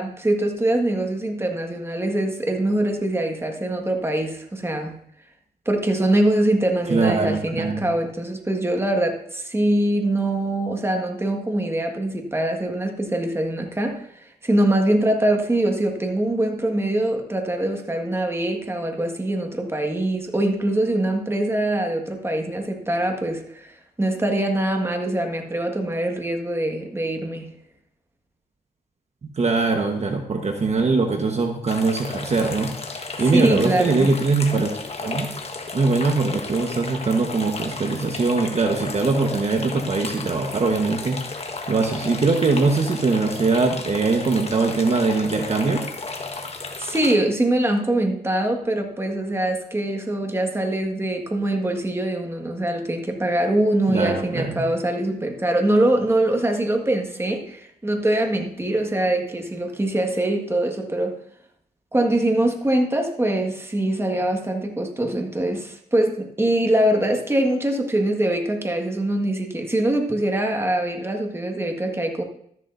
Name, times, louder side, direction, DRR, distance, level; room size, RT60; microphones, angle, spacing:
voice 1, 0.0-5.0 5.7-23.7 24.0-27.5 33.3-34.1 46.8-61.2 61.9-72.2, right 1 dB, 15° right, 3 dB, 1.7 m, -23 dB
voice 2, 6.9-7.8 29.2-34.7 35.0-35.3 35.7-41.4 41.7-45.8 53.9-54.6, right 3 dB, 45° right, 3 dB, 1.2 m, -22 dB
sound 1, 31.7-47.1, left 3 dB, 40° left, 1.4 m, -33 dB
13.0 x 11.0 x 2.6 m, 0.69 s
cardioid pair, 80°, 16 cm